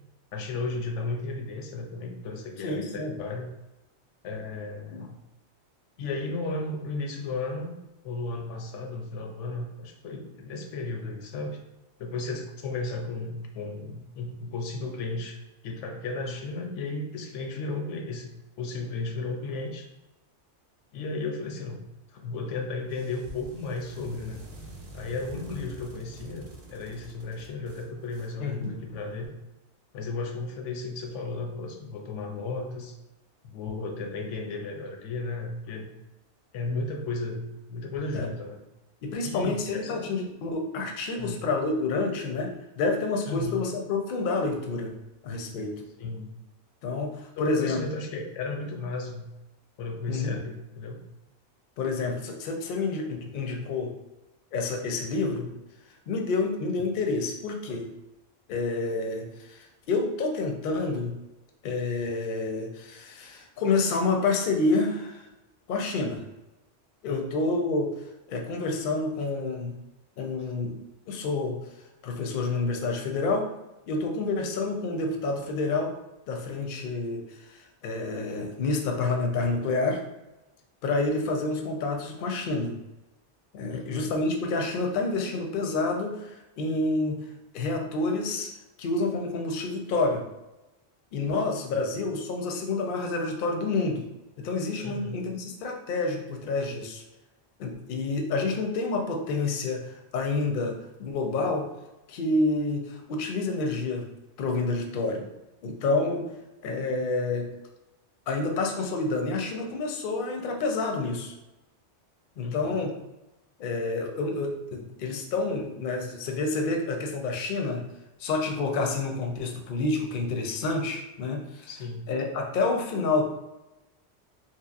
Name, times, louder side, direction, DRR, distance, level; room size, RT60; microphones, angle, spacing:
voice 1, 0.3-3.5 4.2-5.2 6.0-7.8 8.0-11.6 12.0-15.4 15.6-18.3 18.6-19.9 20.9-21.8 22.1-24.4 24.9-29.3 29.9-32.9 33.4-35.9 36.5-38.6 39.2-40.1 41.1-41.4 43.3-43.6 46.0-46.3 47.3-49.2 49.8-51.0 57.7-57.8 67.1-67.2 83.7-84.0 91.7-91.9 94.8-95.2 112.4-112.8 121.7-122.1, left 3 dB, 90° left, 3 dB, 0.9 m, -34 dB
voice 2, 2.6-3.2 28.4-28.7 38.1-38.3 39.0-42.5 42.8-45.0 45.2-45.8 46.8-47.8 50.1-50.4 51.8-53.9 54.5-55.5 56.1-57.9 58.5-61.1 61.6-65.3 65.7-66.2 67.0-67.9 68.3-69.7 70.2-70.8 71.1-71.6 72.0-73.5 73.9-75.9 76.3-80.0 80.8-82.7 83.5-87.3 87.5-88.5 88.8-90.2 91.1-94.1 94.4-97.0 97.6-101.7 102.1-104.0 104.4-105.2 105.6-106.3 106.6-107.5 108.3-111.3 112.4-112.9 113.6-117.8 118.2-121.7 122.1-123.2, left 3 dB, 60° left, 2 dB, 0.6 m, -28 dB
sound 1, 22.8-29.3, right 2 dB, 60° right, 0.9 m, -47 dB
3.0 x 2.8 x 2.4 m, 0.99 s
omnidirectional pair, 1.2 m